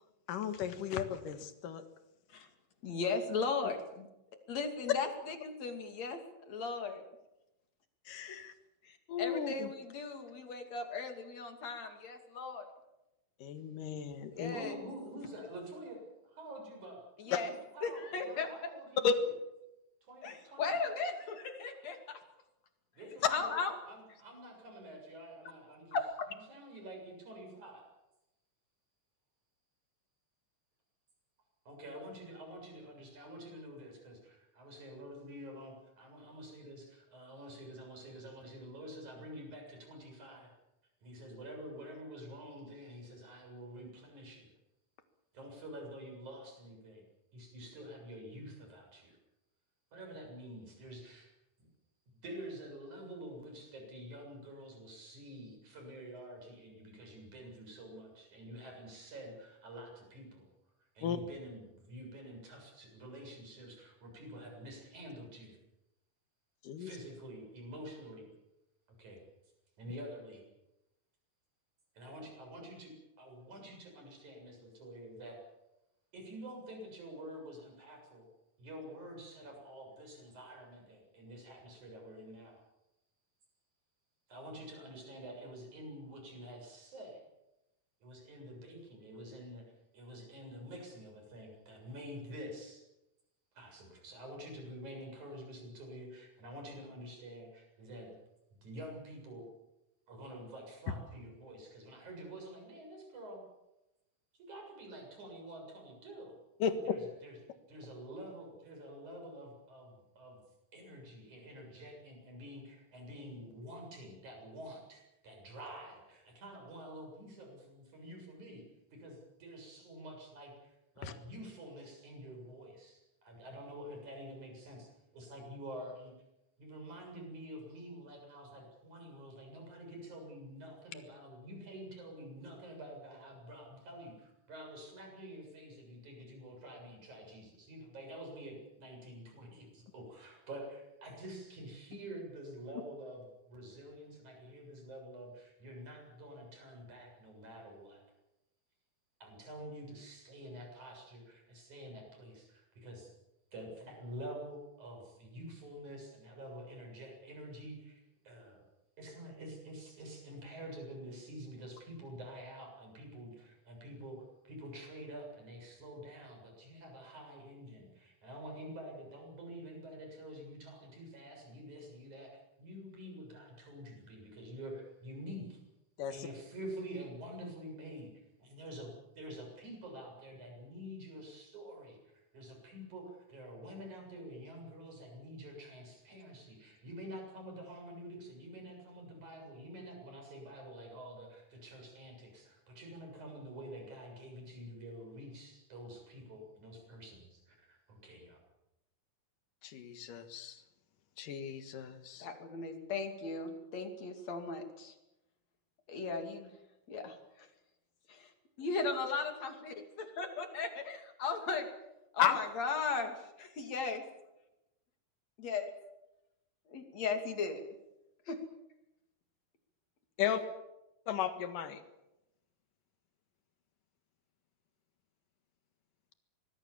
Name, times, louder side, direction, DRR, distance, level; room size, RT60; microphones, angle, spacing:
voice 1, 0.3-1.8 8.1-8.5 9.1-9.7 13.4-14.6 17.3-17.4 19.0-19.1 61.0-61.2 66.6-66.9 106.6-107.0 121.0-121.1 176.0-176.3 199.6-200.6 201.2-202.3 212.2-212.4 220.2-220.4 221.1-221.8, left 8 dB, 70° left, 8 dB, 3.2 m, -34 dB
voice 2, 2.8-4.1 4.5-6.2 6.5-7.0 8.3-8.4 8.8-12.7 14.4-14.8 17.2-17.5 17.8-18.5 20.2-22.2 23.3-23.7 25.9-26.3 202.2-204.9 205.9-206.5 206.9-207.5 208.6-209.7 210.2-211.6 212.1-213.1 213.4-214.0 215.4-215.7 216.7-217.6 218.3-218.4 220.2-220.4, left 4 dB, 50° left, 5 dB, 3.8 m, -37 dB
voice 3, 14.3-19.3 20.0-20.9 22.9-26.0 26.3-27.9 31.6-40.5 41.0-44.5 45.3-47.0 47.3-49.2 49.9-51.3 51.6-51.7 52.2-60.5 60.8-65.6 66.8-68.3 69.0-69.2 69.8-70.4 71.9-75.4 76.1-78.3 78.6-82.6 84.3-87.2 88.0-92.8 93.5-98.2 98.5-99.5 100.1-103.4 104.4-106.4 106.7-107.4 107.7-110.4 110.7-126.1 126.6-148.0 149.2-153.1 153.5-158.6 159.0-175.6 176.1-178.1 178.4-198.4, equal, 55° right, 2 dB, 8.6 m, -48 dB
25.5 x 20.0 x 7.3 m, 0.91 s
omnidirectional pair, 4.0 m